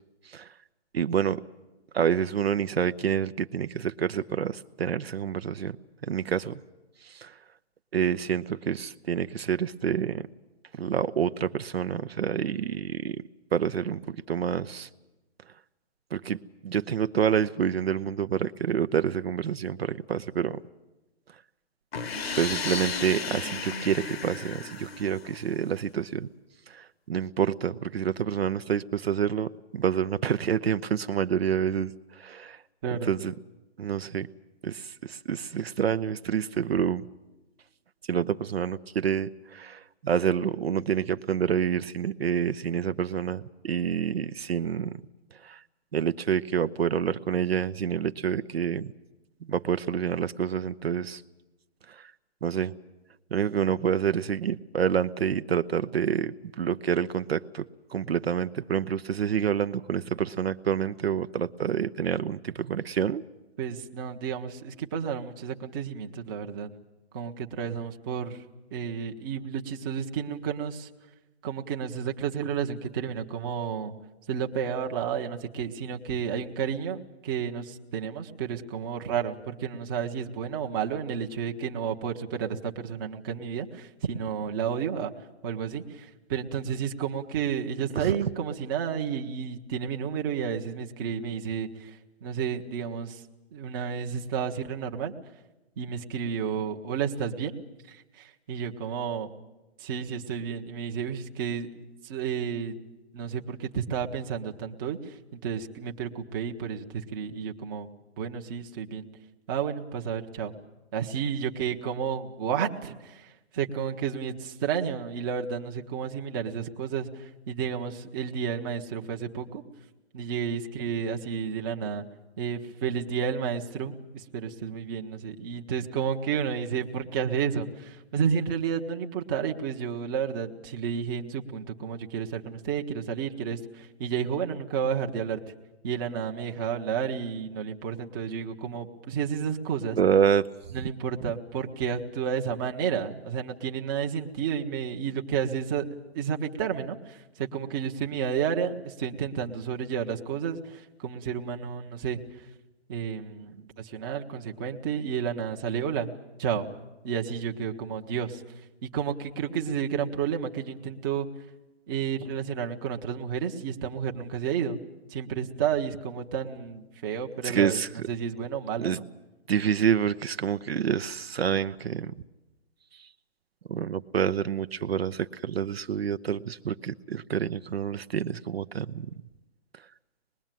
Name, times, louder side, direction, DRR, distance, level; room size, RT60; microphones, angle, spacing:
voice 1, 0.9-1.4 1.9-5.8 6.1-6.6 7.1-7.3 7.9-10.3 10.8-13.2 13.5-14.9 16.1-16.4 16.6-20.6 22.4-26.3 26.7-31.9 32.2-32.6 33.1-33.3 33.8-34.3 34.6-37.0 38.1-44.9 45.4-45.6 45.9-48.9 49.5-51.2 52.4-52.7 53.3-57.7 57.9-63.2 88.0-88.1 140.0-140.5 167.4-167.9 168.8-169.0 169.5-172.1 173.7-179.1, right 8 dB, 60° right, 11 dB, 0.8 m, -27 dB
sound 1, 21.9-25.7, left 5 dB, 60° left, 1.2 m, -34 dB
voice 2, 63.6-66.7 67.1-68.4 68.7-70.9 71.4-73.9 74.3-85.1 85.4-93.2 93.5-95.1 95.8-97.5 97.9-99.3 99.8-101.7 102.0-102.7 103.1-105.1 105.4-107.9 108.2-109.1 109.5-110.5 110.9-113.3 113.5-119.6 120.1-122.0 122.4-135.5 135.8-140.0 140.7-145.9 146.1-152.2 152.9-156.1 156.4-156.7 157.0-158.4 158.8-161.3 161.9-164.8 165.1-169.1, right 7 dB, 20° right, 3 dB, 1.0 m, -31 dB
25.0 x 21.0 x 9.1 m, 1.0 s
hypercardioid pair, 160°, 35 cm